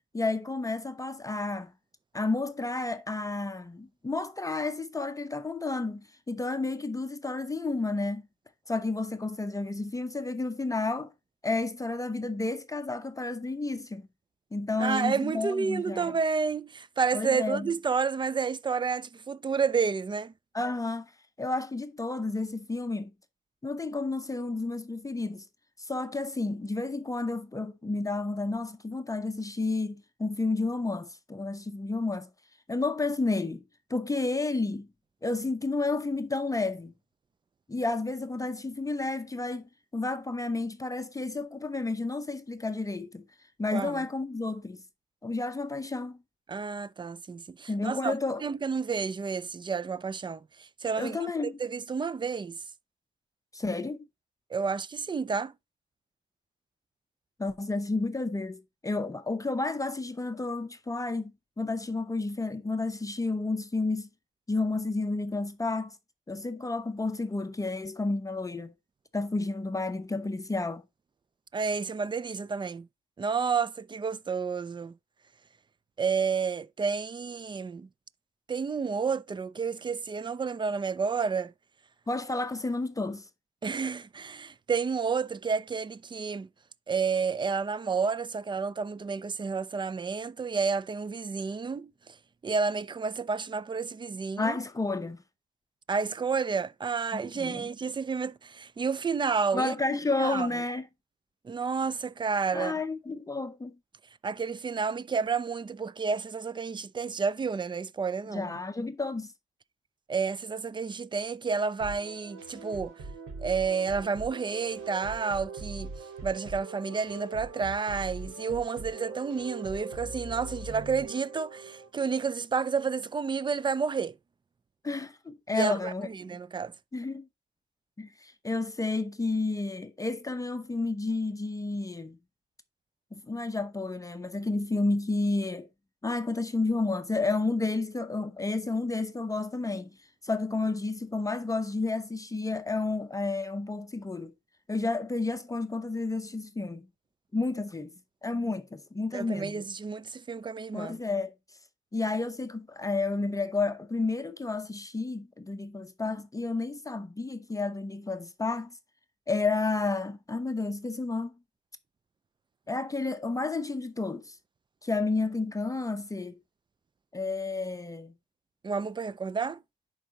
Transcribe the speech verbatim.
E aí começa a, pass- a, a mostrar a mostrar essa história que ele tá contando. Então é meio que duas histórias em uma, né? Só que você, quando você já viu esse filme, você vê que no final é a história da vida desse casal que aparece no início. Então é Ah, é muito muito novo lindo já. também. Parece Pois ser duas é. histórias, mas é a história, tipo, futura deles, né? Aham. Eu acho que de todos, esse filme não tem como não ser um dos meus preferidos. Só que, assim, de vez em quando eu, eu me dá uma vontade, nossa, que vontade de assistir um filme de romance. Tô vontade de assistir filme de romance. Eu não penso nele, porque ele, eu sinto que não é um filme tão leve. E às vezes eu tenho vontade de assistir um filme leve que vai, não vai ocupar minha mente. Parece que esse ocupa minha mente. Eu não sei explicar direito, mas não é Qual? como os outros. O Diário de uma Paixão, Ah, tá, sim, sim. entendeu? Nossa, Quando faz eu muito tô. tempo que eu não vejo esse Diário de uma Paixão. Se eu não me Eu engano, eu devo também. ter visto uma vez. Sério? Eu acho que sim, tá? Nossa, já assisti muitas vezes. Eu, o que eu mais gosto de assistir quando eu tô, tipo, ai, vontade de assistir uma coisa diferente, vontade de assistir um dos filmes de romancezinho do Nicholas Sparks, eu sempre coloco o Porto Seguro, que é esse com a menina loira, que tá fugindo do marido que é policial. É, esse é uma delícia também. Nossa, que gostoso. É, tem, tem um outro que eu esqueci, eu não vou lembrar o nome agora. Pode falar com seus nomes todos. Tem um outro que é aquele que é, ela namora, só que ela não tá muito bem com esse relacionamento, e aí ela tem um vizinho, e ela meio que começa a se apaixonar por esse A vizinho. escolha. A escolha? Ai, Uhum. gente, esse filme. é- E o final? E Gosto de aquele cachorro, final? né? Nossa, cara. Ai, que fofo. Aquele final me quebra muito, porque é a sensação que a gente tem, você já viu, né? Não é spoiler, não. Já, já vi todos. É, a sensação que a gente tem é que ela vai, tipo, é, ela vai morrer e tal, que vai deixar aquela família linda pra trás. E o romance deles é tão lindo. E eu fico assim, nossa, gente, eu não acredito que o Nicholas Sparks vai fazer isso comigo, ele vai morrer. E Ela ela vai vai morrer, morrer. né, no caso. Eu sei que esse também é um filme de, de não é de apoio, né? Mas é aquele filme que. Ai, quantos filmes de romance. É é um deles que eu, eu- esse é um deles que eu gosto também. Só que, como eu disse, o que eu mais gosto de reassistir é um, é um Porto Seguro. Eu já perdi as contas de quantas vezes eu assisti esse filme. Muitas vezes. É muitas, muitas Eu também mesmo. assisti muito esse filme com a minha Pois irmã. é. E aí eu sei que, é, eu lembrei agora, o primeiro que eu assisti do Nicholas Sparks, e eu nem sabia que era do Nicholas Sparks, era. Ai, meu Deus, esqueci o nome. É aquele, o mais antigo de todos, que a menina tem câncer. É... Um amor pra recordar?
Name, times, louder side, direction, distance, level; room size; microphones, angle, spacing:
voice 1, 0.1-1.7 2.1-8.2 8.7-11.1 11.4-14.1 14.5-16.1 17.1-17.7 20.5-21.1 21.4-23.1 23.6-25.4 25.8-32.3 32.7-33.6 33.9-34.9 35.2-36.9 37.7-43.2 43.6-44.8 45.2-46.2 47.7-48.4 51.0-51.6 53.5-54.1 57.4-61.3 61.6-64.1 64.5-66.0 66.3-68.7 69.1-70.8 82.1-83.3 94.4-95.2 97.1-97.7 99.5-100.9 102.5-103.8 108.3-109.3 124.8-126.4 126.9-127.3 128.0-132.2 133.1-135.7 136.0-139.9 140.2-144.3 144.7-146.9 147.3-147.9 148.2-149.6 150.7-151.3 151.9-158.8 159.3-161.3 162.7-164.4 164.8-166.4 167.1-168.1, left 3 dB, 15° left, 0.7 m, -31 dB
voice 2, 14.8-20.3 43.7-44.0 46.5-48.2 48.4-52.6 54.5-55.5 71.5-72.9 73.2-74.9 76.0-77.9 78.5-81.5 83.6-86.5 86.9-91.9 92.4-94.6 95.9-99.7 100.2-100.5 101.4-102.7 104.2-108.6 110.1-112.9 113.4-115.9 116.2-124.1 125.5-126.7 149.1-151.0 168.6-169.6, right 5 dB, 25° right, 0.5 m, -30 dB
sound 1, 111.8-121.9, right 3 dB, 80° right, 2.4 m, -42 dB
11.0 x 4.8 x 2.8 m
cardioid pair, 90°, 20 cm